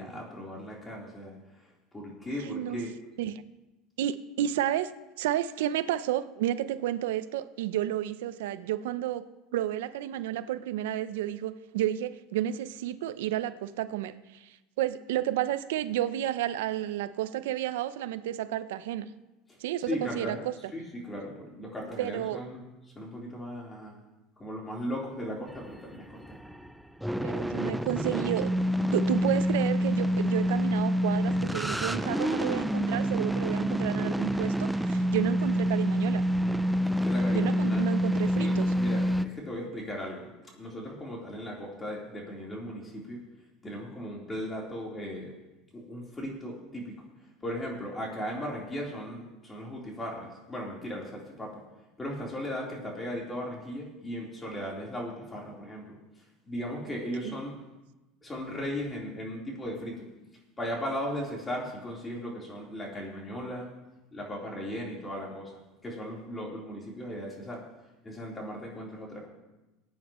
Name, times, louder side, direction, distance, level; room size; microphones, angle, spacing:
voice 1, 0.0-2.9 19.5-19.6 19.9-20.4 20.7-22.7 23.0-24.0 24.4-26.4 36.9-37.8 38.3-43.2 43.6-45.3 45.7-47.1 47.4-51.6 52.0-55.9 56.5-57.6 58.2-60.1 60.6-63.7 64.1-67.6 68.0-69.3, equal, 15° left, 3.9 m, -37 dB
voice 2, 2.4-2.8 3.2-3.4 4.0-9.3 9.5-19.1 19.6-20.4 22.0-22.4 27.2-28.5 28.8-36.3 37.3-38.7 56.9-57.0 57.2-57.4, right 12 dB, 85° right, 0.7 m, -31 dB
stone castle horror flick, 25.5-39.3, equal, 5° right, 0.5 m, -27 dB
22.0 x 9.2 x 3.1 m
supercardioid pair, 115°, 0 cm